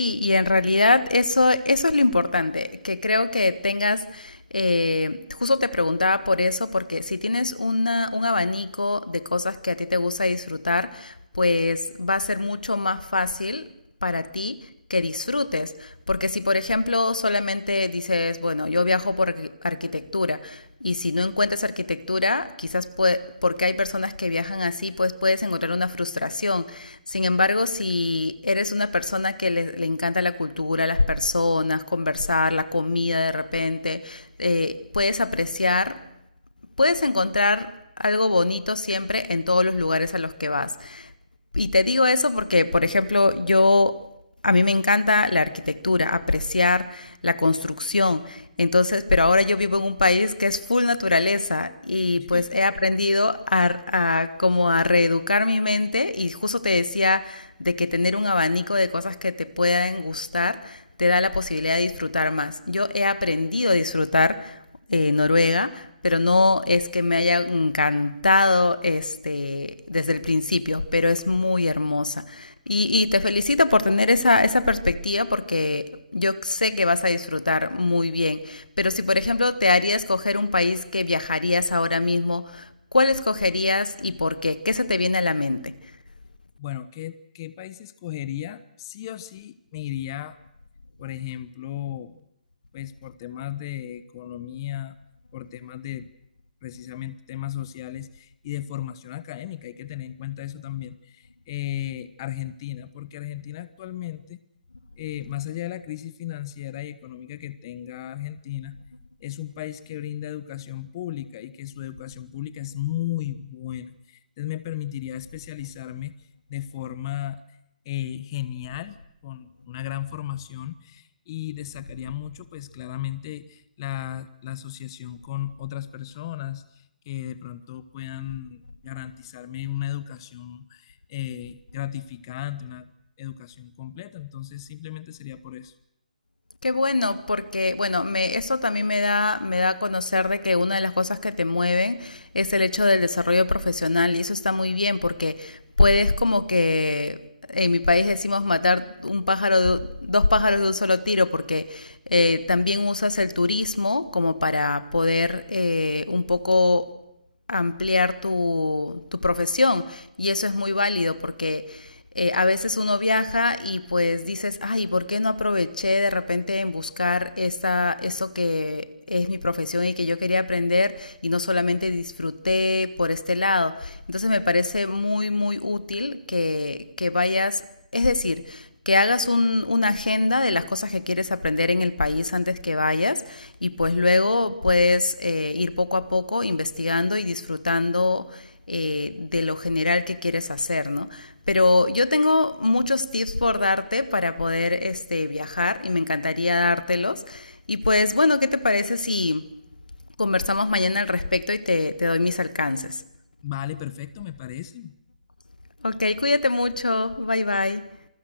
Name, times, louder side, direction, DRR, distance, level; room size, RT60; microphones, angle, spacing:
voice 1, 0.0-13.7 14.0-14.6 14.9-36.0 36.8-37.7 38.0-41.1 41.5-43.9 44.4-64.6 64.9-82.7 82.9-85.7 136.6-147.2 147.5-156.9 157.5-161.9 162.1-177.6 177.9-188.4 188.7-199.4 200.2-203.0 205.8-207.8, left 3 dB, 85° left, 14 dB, 1.5 m, -23 dB
voice 2, 52.2-52.6 86.6-90.4 91.0-92.2 92.7-95.0 95.3-96.1 96.6-104.4 105.0-108.8 109.2-116.1 116.5-117.4 117.8-119.0 119.2-132.9 133.2-135.7 203.4-204.9, left 12 dB, 35° left, 15 dB, 1.1 m, -35 dB
27.0 x 20.0 x 6.4 m, 0.81 s
figure-of-eight pair, 145°, 4 cm